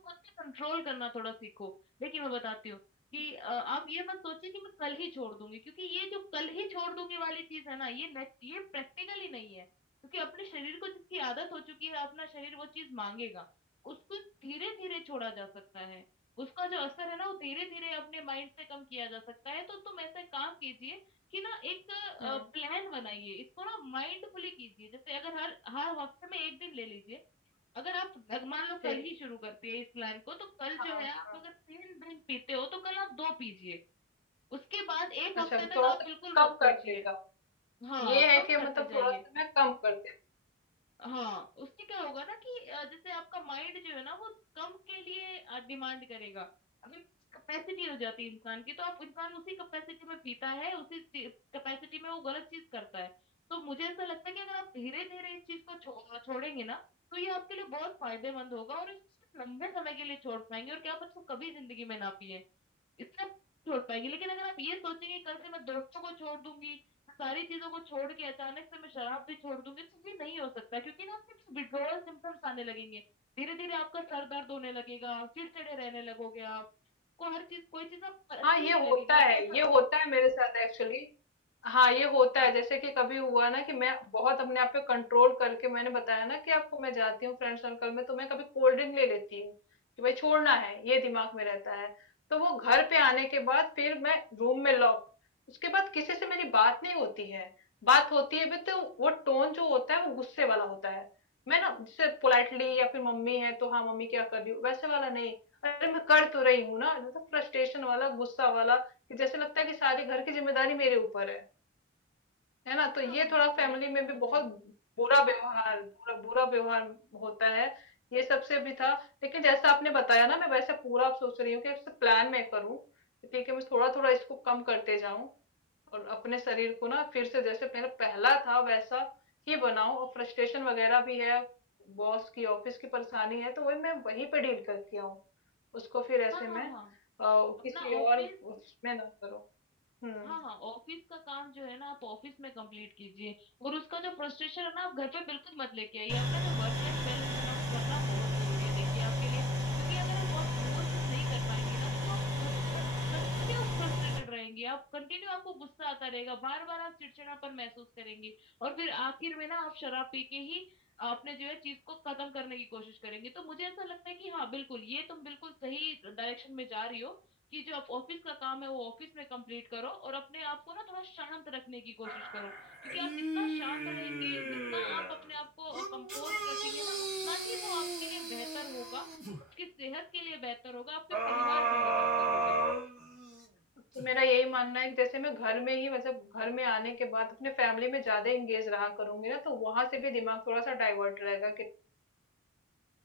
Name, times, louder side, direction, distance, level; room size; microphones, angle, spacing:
voice 1, 0.0-1.7 2.0-2.8 3.1-9.7 10.1-13.5 13.8-15.5 15.7-16.0 16.4-21.0 21.3-27.2 27.7-33.8 34.5-37.0 37.8-39.2 41.0-44.3 44.6-46.5 46.8-47.0 47.3-53.1 53.5-56.8 57.1-58.9 59.3-61.0 61.3-62.4 63.2-63.3 63.7-66.8 67.2-71.2 71.5-73.0 73.4-76.6 77.2-79.6 82.4-82.5 113.0-113.4 113.6-113.7 114.1-114.4 136.3-136.9 137.7-138.3 140.2-149.4 149.8-160.6 161.0-167.1 167.5-172.5 172.8-179.1 179.6-182.6, left 3 dB, 30° left, 0.3 m, -41 dB
voice 2, 30.9-31.3 35.5-35.9 36.3-37.2 38.0-40.1 78.4-81.1 81.6-89.5 90.0-91.9 92.3-95.0 95.6-97.5 97.8-101.0 101.5-105.4 105.6-111.4 112.7-114.6 115.0-117.7 118.1-122.8 123.3-125.3 125.9-129.1 129.5-131.4 131.9-135.2 135.7-136.7 137.2-138.5 138.8-139.4 140.0-140.3 184.0-191.6, left 4 dB, 80° left, 0.6 m, -29 dB
sound 1, 146.1-154.2, left 1 dB, 20° right, 0.9 m, -33 dB
sound 2, 172.0-175.2 175.7-179.4 181.1-183.4 184.0-184.1, right 2 dB, ahead, 1.8 m, -35 dB
2.8 x 2.2 x 4.0 m
head